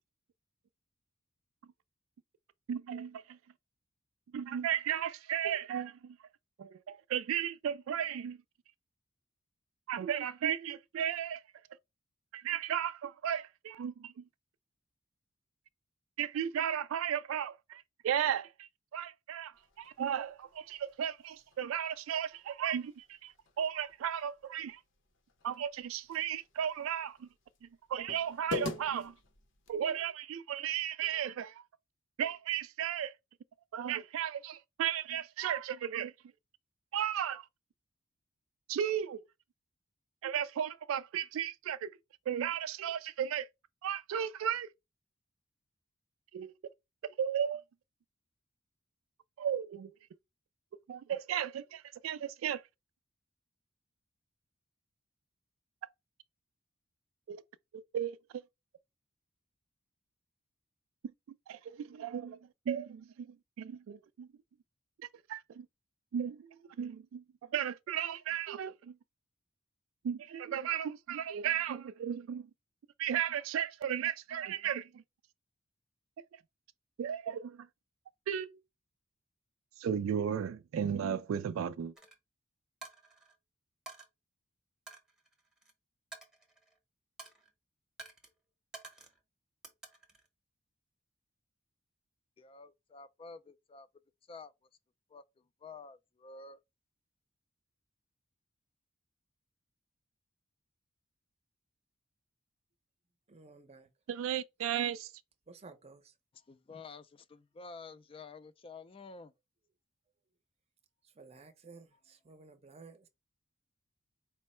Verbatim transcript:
I think y'all scared to give the praise. I said, I think you're scared to give God some praise. If you got a higher power, yeah, right now, uh, I want you to cut loose with the loudest noise you can make. On the count of three, I want you to scream so loud for your higher power, for whatever you believe in. Don't be scared. Let's have a little tiny dance church over here. One, two, and let's hold it for about fifteen seconds. The loudest noise you can make. One, two, three. Let's go, let's go, let's go, let's go. I better sit on down. Because if I don't sit on down, we'll be having church for the next thirty minutes. So you're in love with a bottle. Yo, top of it, top of the top. What's the fucking vibes, bro? Oh, I'm back. Too late, guys. What's up, Ghost? What's the vibes? What's the vibes, y'all? What y'all on? Just relaxing, smoking a blunt.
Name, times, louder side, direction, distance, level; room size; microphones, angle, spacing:
voice 1, 2.7-3.4 4.3-6.2 6.6-8.4 9.9-11.4 12.3-14.2 16.2-24.8 25.4-27.3 27.6-29.1 29.7-31.6 32.2-33.1 33.7-36.1 36.9-37.5 38.7-39.2 40.2-41.9 42.3-43.5 43.8-44.7 46.3-46.5 47.2-47.6 49.4-49.9 50.9-52.6 57.3-57.4 57.7-58.4 61.5-62.4 62.7-64.3 65.3-65.7 66.1-67.2 67.5-69.0 70.0-72.5 73.0-75.0 77.0-77.7 78.3-78.5 79.8-81.9 104.1-105.1, right 9 dB, 80° right, 0.3 m, -35 dB
sound 1, 19.5-29.8, left 3 dB, 65° left, 0.8 m, -47 dB
Coin (dropping), 82.0-82.2 82.8-83.4 83.9-84.1 84.9-85.7 86.1-86.8 87.2-87.5 88.0-88.3 88.7-89.2 89.6-90.3, right 3 dB, 5° right, 0.9 m, -51 dB
voice 2, 92.4-93.9 94.3-94.5 95.1-95.2 95.6-96.6 106.3-109.3, left 4 dB, 25° left, 0.3 m, -50 dB
voice 3, 103.3-103.9 105.5-106.1 111.0-113.1, right 4 dB, 30° right, 0.7 m, -54 dB
4.4 x 2.1 x 4.2 m
head